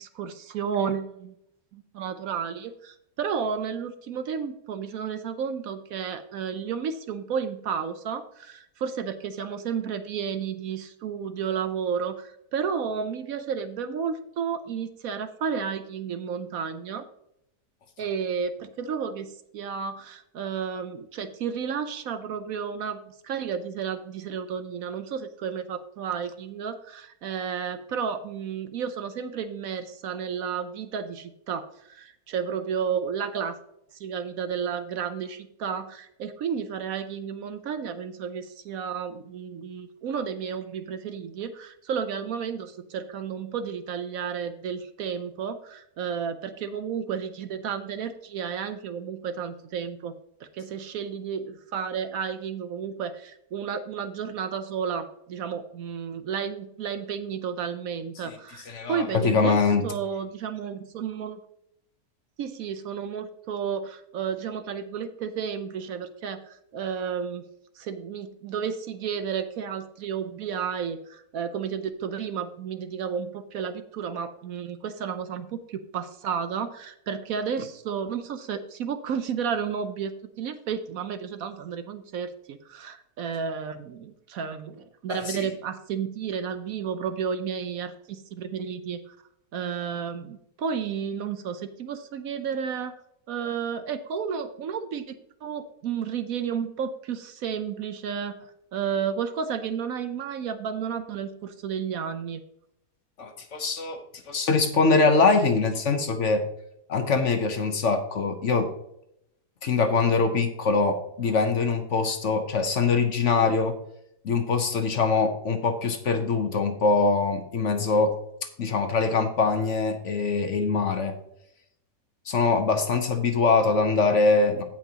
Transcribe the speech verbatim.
escursioni naturali, però nell'ultimo tempo mi sono resa conto che, ehm, li ho messi un po' in pausa, forse perché siamo sempre pieni di studio, lavoro, però mi piacerebbe molto iniziare a fare hiking in montagna, ehm, perché trovo che sia ehm, cioè ti rilascia proprio una scarica di sera di serotonina. Non so se tu hai mai fatto hiking, ehm, però, mhmm, io sono sempre immersa nella vita di città, cioè proprio la classica vita della grande città e quindi fare hiking in montagna penso che sia, mhmm, uno dei miei hobby preferiti, solo che al momento sto cercando un po' di ritagliare del tempo, ehm, perché comunque richiede tanta energia e anche comunque tanto tempo, perché se scegli di fare hiking comunque una una giornata sola, diciamo, mhmm, la im la impegni totalmente. Sì, ti se ne Poi va. per il Praticamente. resto, diciamo, sono mol sì, sì, sono molto, uhm, diciamo tra virgolette "semplice" perché, ehm, se mi dovessi chiedere che altri hobby hai, ehm, come ti ho detto prima, mi dedicavo un po' più alla pittura, ma, mhmm, questa è una cosa un po' più passata, perché adesso non so se si può considerare un hobby a tutti gli effetti, ma a me piace tanto andare ai concerti, ehm, cioè, mhmm, andare a Beh, vedere sì. a sentire dal vivo proprio i miei artisti preferiti. Ehm, poi non so, se ti posso chiedere, ehm, ecco uno un hobby che tu, mhmm, ritieni un po' più semplice, ehm, qualcosa che non hai mai abbandonato nel corso degli anni. No, ti posso, ti posso rispondere all'hiking nel senso che anche a me piace un sacco. Io, fin da quando ero piccolo, vivendo in un posto, cioè essendo originario di un posto, diciamo, un po' più sperduto, un po' in mezzo, diciamo, tra le campagne e, e il mare, sono abbastanza abituato ad andare, no,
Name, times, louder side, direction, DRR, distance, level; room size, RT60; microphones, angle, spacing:
voice 1, 0.0-1.3 1.7-17.1 18.0-33.6 33.9-50.1 50.5-61.4 62.4-67.4 67.8-89.2 89.5-92.9 93.3-102.4, right 7 dB, 70° right, 10 dB, 1.0 m, -32 dB
voice 2, 58.7-59.8 85.1-85.5 103.2-104.0 104.3-106.4 106.9-108.7 109.6-113.7 114.2-118.1 118.6-121.1 122.3-124.6, left 4 dB, 50° left, 6 dB, 1.1 m, -23 dB
16.0 x 5.7 x 2.8 m, 0.78 s
omnidirectional pair, 1.7 m